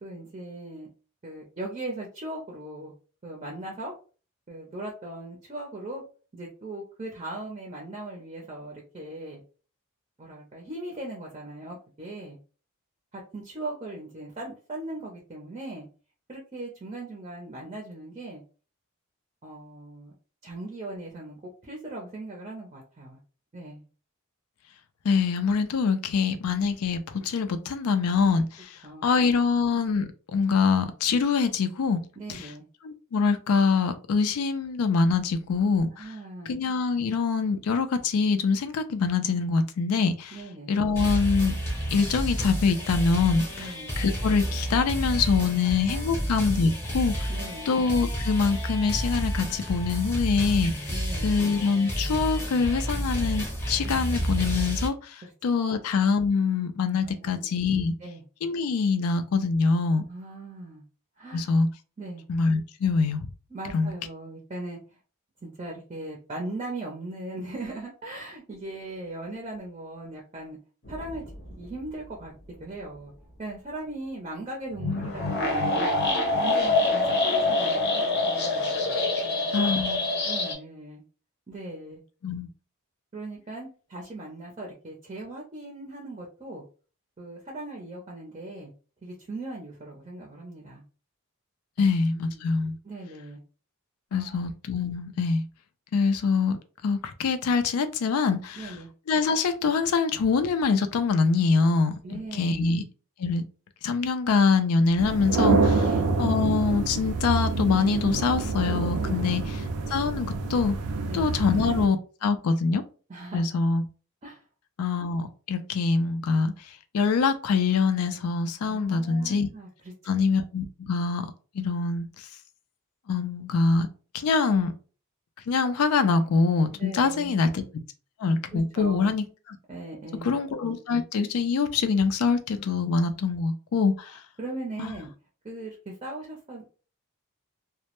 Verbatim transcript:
그 인제 그 여기에서 추억으로 그 만나서 그 놀았던 추억으로 이제 또 그다음에 만남을 위해서 이렇게 뭐라 그럴까요? 힘이 되는 거잖아요 그게. 같은 추억을 인제 쌓 쌓는 거기 때문에 그렇게 중간중간 만나 주는 게 어 장기 연애에서는 꼭 필수라고 생각을 하는 것 같아요. 네. 네. 아무래도 이렇게 만약에 보지를 못한다면 아 그쵸. 이런 뭔가 지루해지고 네네. 좀 뭐랄까 의심도 많아지고 아. 그냥 이런 여러 가지 좀 생각이 많아지는 것 같은데 네네. 이런 일정이 잡혀 있다면 네. 그거를 기다리면서 오는 행복감도 있고 네. 또 그만큼의 시간을 같이 보낸 후에 네. 그런 추억을 회상하는 시간을 보내면서 또 그렇죠. 다음 만날 때까지 네. 힘이 나거든요. 아. 그래서 네. 정말 중요해요 그런 게. 맞아요. 그러니까는 진짜 이렇게 만남이 없는 이게 연애라는 건 약간 사랑을 지키기 힘들 것 같기도 해요. 그러니까 사람이 망각의 동물이라는 게 언제나 그렇지 그렇잖아요. 아. 예. 네. 음. 그러니깐 다시 만나서 이렇게 재확인하는 것도 그 사랑을 이어가는 데 되게 중요한 요소라고 생각을 합니다. 네. 맞아요. 네네. 아. 그래서 또 네. 그래서 어 그렇게 잘 지냈지만 네네. 근데 사실 또 항상 좋은 일만 있었던 건 아니에요. 이렇게 네. 예를 삼 년간 연애를 하면서 네. 어 진짜 또 많이도 싸웠어요. 근데 싸우는 것도 또 전화로 싸웠거든요. 그래서 어 이렇게 뭔가 연락 관련해서 싸운다든지 아 그렇죠. 아니면 뭔가 이런 어 뭔가 그냥, 그냥 화가 나고 좀 짜증이 네. 날 때도 있잖아요 이렇게 못 보고 그렇죠. 하니까. 그래서 예예. 그런 걸로 싸울 때 진짜 이유 없이 그냥 싸울 때도 많았던 것 같고 아 그러면은 그렇게 싸우셨었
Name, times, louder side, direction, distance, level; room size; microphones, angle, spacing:
voice 1, 0.0-0.9 1.2-2.9 3.2-3.9 4.5-6.0 6.3-9.4 10.2-12.4 13.1-15.9 16.3-18.4 19.4-20.1 20.4-23.2 23.5-23.8 28.8-29.2 32.2-32.7 36.0-36.6 40.3-40.7 43.6-43.9 45.9-46.2 47.3-47.7 50.9-51.4 55.2-55.8 57.0-57.5 58.0-58.2 60.0-60.8 61.2-61.5 62.0-62.3 63.5-65.0 65.4-70.6 70.9-71.2 71.5-72.3 72.6-73.1 73.4-76.0 76.3-77.9 78.3-78.7 79.2-81.0 81.5-82.0 83.1-86.6 87.2-88.7 89.0-90.8 91.8-91.9 92.1-92.3 92.8-93.4 94.1-94.4 98.5-98.9 102.0-102.8 105.8-106.1 109.2-109.7 111.0-111.3 113.1-113.5 114.2-114.4 118.6-119.9 126.8-127.4 128.5-129.1 129.7-130.3 134.4-135.1 135.4-136.6, right 2 dB, 30° right, 0.5 m, -39 dB
voice 2, 25.0-32.0 32.3-32.5 32.8-36.1 36.5-40.4 40.7-41.5 41.9-47.3 47.7-50.9 51.2-57.9 58.4-60.0 61.3-61.7 62.3-63.3 63.7-63.9 79.5-80.0 82.2-82.5 91.8-92.8 94.1-95.4 95.9-98.7 99.1-102.8 103.2-103.4 103.8-105.8 106.2-109.6 109.9-110.8 111.1-112.0 112.2-112.8 113.3-113.8 114.8-119.5 120.1-121.3 121.5-122.3 123.1-123.9 124.1-124.7 125.5-127.6 128.2-129.6 130.2-134.2 134.8-134.9, left 4 dB, 85° left, 0.4 m, -24 dB
sound 1, 41.0-54.9, equal, 10° left, 0.7 m, -30 dB
sound 2, 70.8-71.8 74.7-80.5, left 2 dB, 50° left, 0.7 m, -25 dB
sound 3, 105.0-111.9, right 4 dB, 90° right, 0.4 m, -27 dB
2.1 x 2.0 x 2.9 m
head